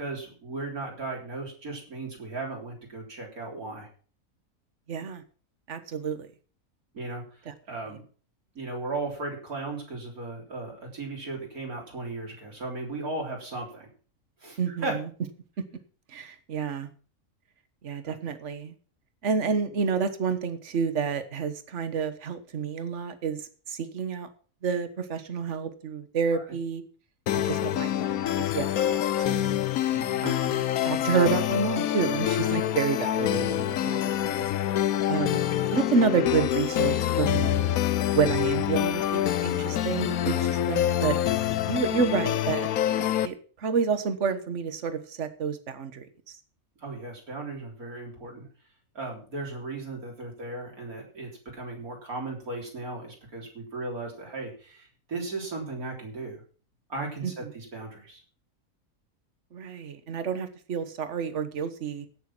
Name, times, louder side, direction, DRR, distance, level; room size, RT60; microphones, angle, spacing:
voice 1, 0.0-3.9 6.9-7.2 7.7-8.0 8.6-13.9 14.4-14.9 18.1-18.2 26.3-26.4 29.9-30.2 35.1-35.3 46.8-48.5 48.9-56.4 56.9-58.2, right 3 dB, 75° right, 0 dB, 4.2 m, -36 dB
voice 2, 4.9-5.2 5.7-6.3 7.5-7.6 14.6-15.1 16.1-16.9 17.8-18.7 19.2-24.3 24.6-26.8 27.3-29.6 30.2-34.5 35.1-35.4 35.7-37.8 38.1-41.2 41.7-42.7 43.0-46.4 57.2-57.5 59.5-62.1, right 5 dB, 55° right, 10 dB, 1.5 m, -29 dB
sound 1, 27.3-43.3, left 12 dB, 75° left, 1.2 m, -26 dB
16.5 x 6.6 x 6.0 m, 0.41 s
omnidirectional pair, 1.5 m